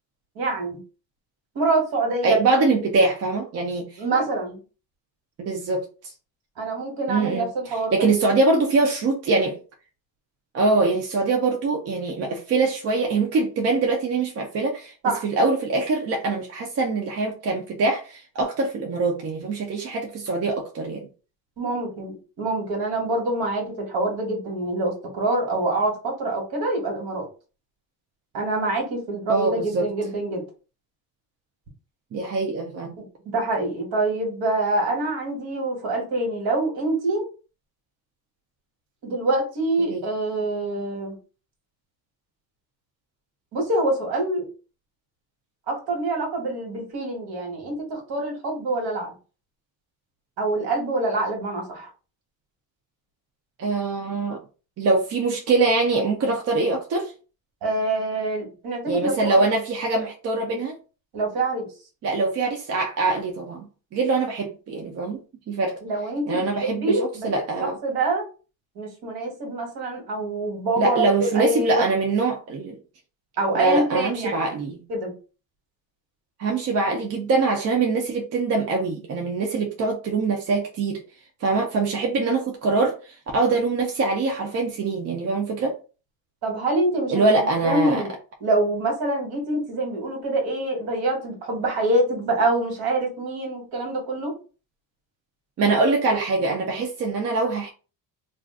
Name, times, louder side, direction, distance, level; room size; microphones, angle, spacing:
voice 1, 0.3-0.8 1.5-2.9 4.0-4.6 6.6-8.1 15.0-15.3 21.6-27.3 28.3-30.4 33.0-37.2 39.0-41.2 43.5-44.5 45.7-49.1 50.4-51.9 57.6-59.4 61.1-61.7 65.8-67.3 67.6-68.2 68.7-71.9 73.4-74.4 74.9-75.1 86.4-88.1 88.4-94.3, right 2 dB, 70° right, 1.4 m, -25 dB
voice 2, 2.2-4.0 5.4-5.8 7.1-7.5 7.9-9.6 10.5-14.9 15.2-21.1 29.3-29.9 32.1-32.9 39.8-40.0 53.6-54.4 54.8-57.1 58.9-60.8 62.0-65.8 66.3-67.8 70.8-72.8 73.5-74.8 76.4-81.0 81.4-85.7 87.1-88.0 95.6-97.7, right 3 dB, 40° right, 0.5 m, -23 dB
2.4 x 2.4 x 3.5 m
cardioid pair, 170°, 38 cm